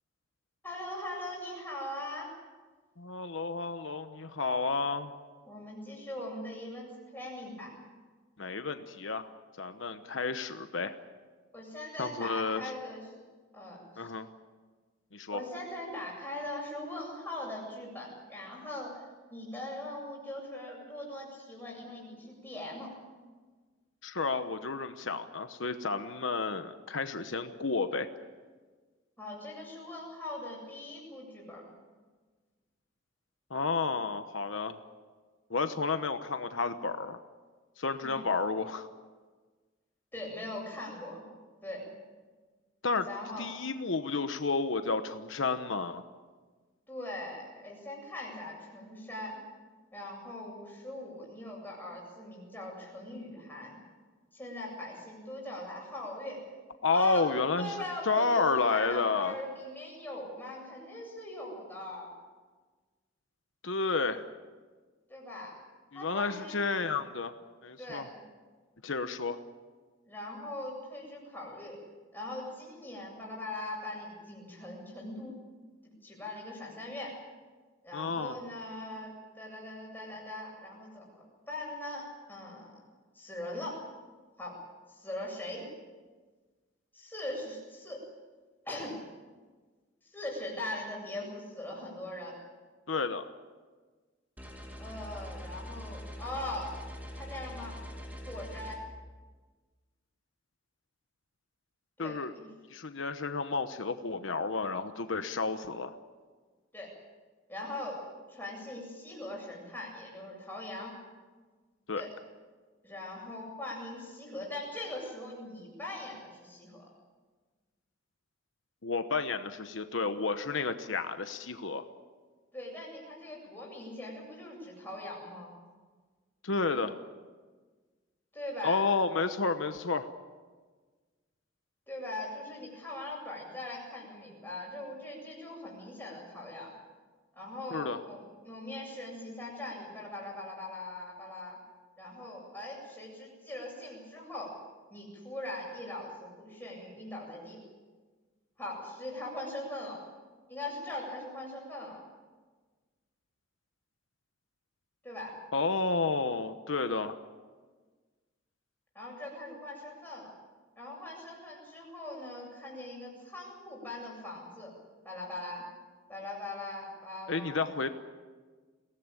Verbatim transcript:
h e l l o h e l l o 你好啊！h e l l o h e l l o 你好啊，我们继续我们的 events planning 吧。没问题啊，咱们开始呗。我现在上次，打开的是，呃，嗯哼，你说，我现在打开的是问号的剧本，然后你的任务就是多多提问，因为你是 D M。是啊，我就是这么想的，所以咱们开始先过呗。好，这个是问号的第一部剧本。哦，好的，我还从来没有看过他的本儿，虽然之前玩嗯，儿过，对，没有看过。对，但是然后第一幕不就说我叫程山吗？对，呃先看一下陈山，然后五十五，你有个儿子名叫陈雨涵，现在百姓都叫他皓月。哦，哦，原来是这对呀，我就儿来纳闷的，儿，里面有吗？肯定是有的，对，对吧？他原来是这上面样的，没对，错，你接着说。然后退居考虑，然后今年巴拉巴拉搬离锦城成都，举办了一个赏三月。然后嗯。呢，哒哒哒哒哒哒哒，然后怎么办呢？嗯，死人了。好，死了谁？四是四，四是大人的爷夫死了很多人。对的，呃，然后哦，看见了吗？火灾。就是对一瞬间身上冒起了火苗吧，然后就被烧死了。对，然后传信西河神探，也就是陶阳。对，对，然后化名西河，但这个时候你扮演的是西河。我扮演的是西，对，我是那个假的西河。对，但你看这个多明显，这不就是指陶阳吗？对的，对吧？哦，没错儿没错儿对吧？就是你看完了本儿，你再来看你就明白了，这这这就很明显的陶阳。然是的，后某某面试人行侠仗义，巴拉巴拉巴拉巴拉巴拉，然后哎，谁知寄了信之后，你突然一脑子不眩晕，晕倒在地。好，所以他换身份了，应该是这儿开始换身份了，对吧？哦，对的，然后这开始换身份了，然后换身份之后呢，看见一个仓库般的房子，巴拉巴拉巴拉巴拉巴哎，你再拉，回，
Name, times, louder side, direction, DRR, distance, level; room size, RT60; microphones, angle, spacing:
voice 1, 0.6-2.3 5.5-7.7 11.5-13.1 13.5-14.1 15.3-22.9 29.2-31.7 38.0-38.2 40.1-41.2 41.6-41.9 43.1-43.5 46.9-49.4 49.9-53.8 54.3-56.4 56.9-57.3 57.6-62.1 65.1-65.6 65.9-66.8 67.8-68.1 70.0-71.8 72.1-75.3 76.0-77.2 77.8-82.8 83.1-83.8 84.4-84.5 84.9-85.6 86.9-88.0 88.6-89.0 90.0-92.3 94.8-96.7 97.1-97.7 98.3-98.8 102.0-102.5 106.7-106.9 107.5-108.0 108.3-110.9 112.0-112.1 112.8-116.9 122.5-125.5 128.3-128.9 131.9-136.7 137.3-141.6 142.0-144.5 144.9-147.6 148.6-150.0 150.5-152.0 155.0-155.4 158.9-160.3 160.8-164.7 165.0-165.6 166.1-167.9, left 1 dB, 10° left, -2 dB, 7.9 m, -41 dB
voice 2, 3.0-5.1 8.4-9.3 9.6-10.9 12.0-12.6 14.0-14.3 15.1-15.4 24.0-28.1 33.5-34.8 35.5-37.2 37.8-38.9 42.8-43.1 43.4-46.0 56.8-59.3 63.6-64.2 65.9-67.3 67.6-68.1 68.8-69.4 77.9-78.4 92.9-93.2 102.0-102.3 102.7-105.9 111.9-112.0 118.8-121.9 126.4-127.0 128.6-130.1 137.7-138.0 155.5-157.1 167.3-167.9, left 4 dB, 85° left, 9 dB, 1.0 m, -31 dB
sound 1, 94.4-98.8, equal, 10° right, 2.9 m, -43 dB
22.5 x 18.0 x 9.1 m, 1.4 s
head